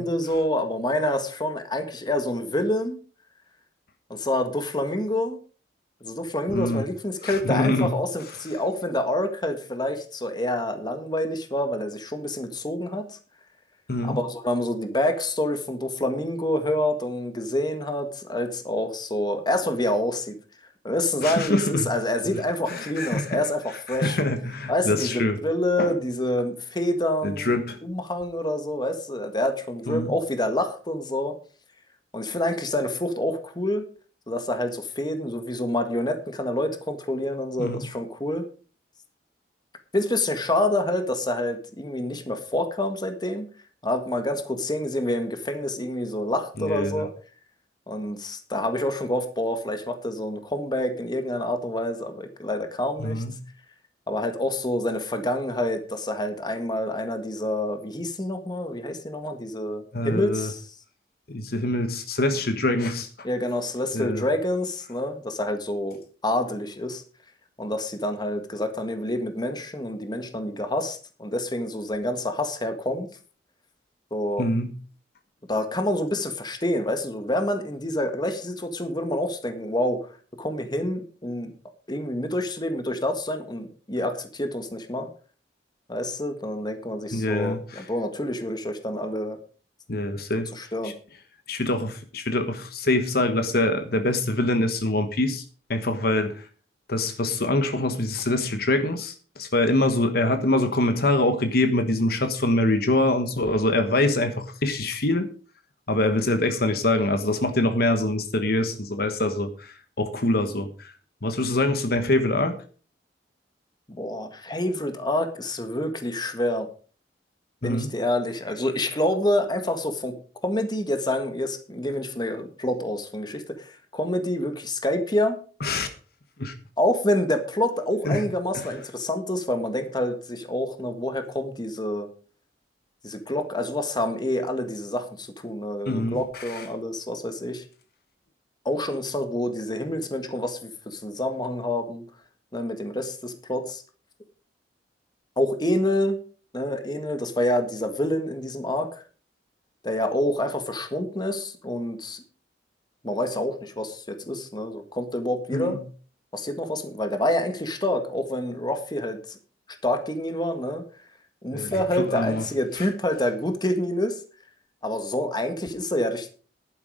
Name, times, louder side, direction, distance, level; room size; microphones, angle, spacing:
voice 1, 0.0-3.0 4.1-5.4 6.0-13.2 14.0-20.3 20.8-24.2 24.7-31.3 32.1-33.9 34.3-38.5 39.9-43.5 43.8-47.1 47.9-53.2 54.1-60.7 63.2-66.0 66.2-67.0 67.6-73.1 74.1-74.5 75.5-80.0 80.4-81.5 81.9-85.1 85.9-89.4 90.5-90.9 113.9-116.7 117.6-120.2 120.4-125.4 126.8-132.1 133.0-137.6 138.7-142.0 142.5-143.8 145.4-146.2 146.5-149.0 149.8-152.2 153.0-155.8 156.3-159.4 159.8-160.8 161.4-164.2 164.8-166.3, left 1 dB, 25° left, 1.7 m, -27 dB
voice 2, 6.5-6.8 7.2-7.9 13.9-14.2 21.2-21.9 22.7-23.4 24.0-25.4 25.8-25.9 27.2-27.8 29.9-30.1 37.6-37.8 46.6-47.1 53.0-53.3 59.9-60.5 61.3-63.1 63.9-64.2 74.4-74.7 87.1-87.8 89.9-90.5 90.8-90.9 91.5-95.4 95.7-96.4 96.9-105.3 105.9-110.9 111.2-112.6 117.6-117.9 125.6-125.9 126.4-126.5 128.0-128.2 135.9-136.6 155.5-155.7 161.5-162.4 162.8-162.9, left 1 dB, 60° left, 1.3 m, -24 dB
11.0 x 9.7 x 5.0 m
head